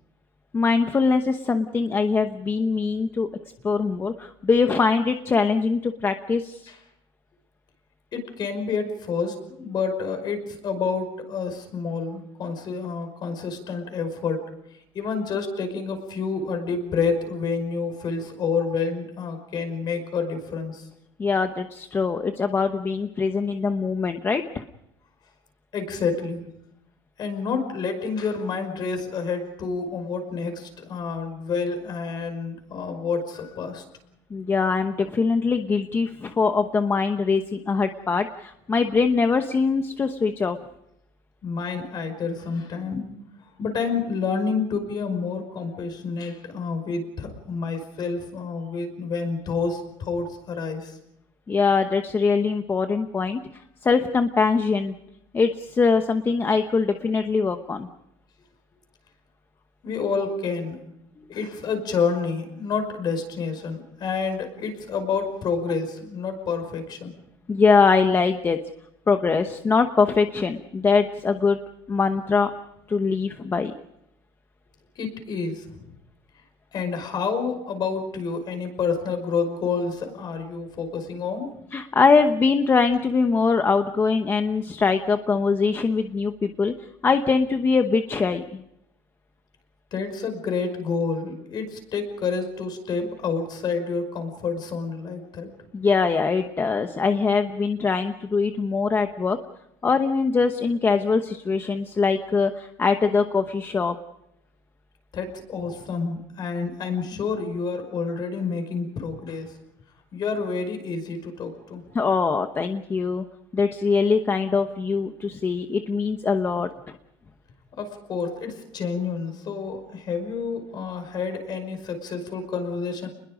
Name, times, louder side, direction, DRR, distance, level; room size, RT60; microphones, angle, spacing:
voice 1, 0.5-3.3 3.6-6.7 21.2-24.6 34.3-40.6 51.5-53.4 53.8-54.9 55.3-57.9 67.5-68.6 69.1-71.6 71.9-72.5 72.9-73.7 81.7-86.7 87.0-88.6 95.7-99.4 99.8-103.9 111.9-113.2 113.5-116.9, left 4 dB, 20° left, 7 dB, 1.0 m, -22 dB
voice 2, 8.1-14.4 14.9-20.8 25.7-26.4 27.2-33.8 41.4-43.1 43.6-51.0 59.8-60.8 61.3-67.1 75.0-75.7 76.7-81.5 89.9-95.5 105.1-109.5 110.1-111.8 117.8-123.1, left 5 dB, 40° left, 7 dB, 5.4 m, -29 dB
29.0 x 21.0 x 5.2 m, 0.81 s
cardioid pair, 150°, 11 cm